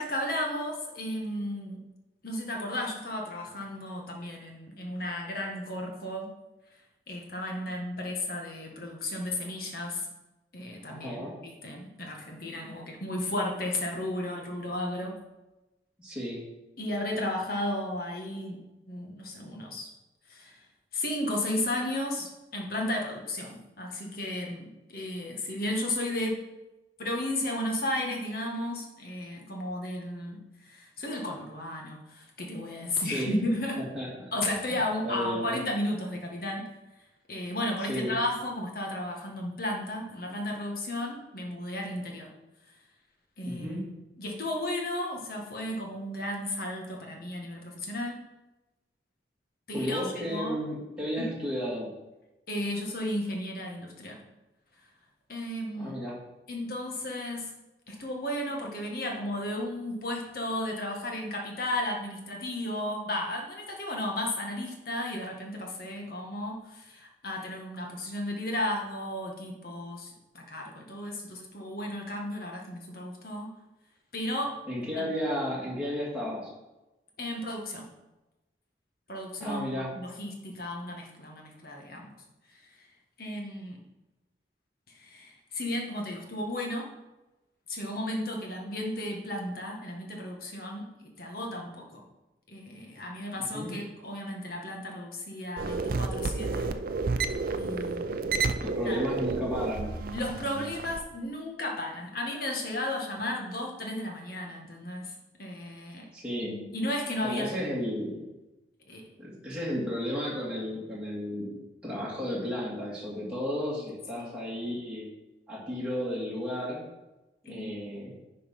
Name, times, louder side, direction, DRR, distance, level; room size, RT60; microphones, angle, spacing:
voice 1, 0.0-1.8 2.2-6.3 7.1-10.1 10.5-15.1 16.8-18.6 18.9-19.9 20.3-20.6 20.9-26.4 27.0-33.8 34.3-36.7 37.3-42.3 43.4-43.8 44.2-48.2 49.7-50.6 51.2-51.3 52.5-54.2 55.3-56.0 56.5-57.5 57.9-73.5 74.1-74.6 75.0-75.1 77.2-77.9 79.1-82.1 83.2-83.8 84.9-86.9 87.7-92.0 92.5-96.7 97.6-98.4 98.8-99.1 100.1-105.1 105.4-106.1 106.4-107.5 108.9-109.0 113.8-113.9 114.2-114.3 117.5-117.7, left 1 dB, 55° left, 0 dB, 1.7 m, -34 dB
voice 2, 10.9-11.3 16.0-16.4 33.0-33.3 33.9-34.3 35.0-35.6 37.9-38.1 43.5-43.8 49.7-51.9 55.7-56.2 74.7-76.5 79.4-79.9 93.4-93.7 98.6-99.9 106.1-106.5 107.2-108.2 109.2-115.1 115.5-116.8 117.4-118.1, equal, 5° right, -7 dB, 2.2 m, -33 dB
sound 1, 95.6-101.0, right 3 dB, 50° right, 0.5 m, -31 dB
9.8 x 4.3 x 5.4 m, 1.0 s
head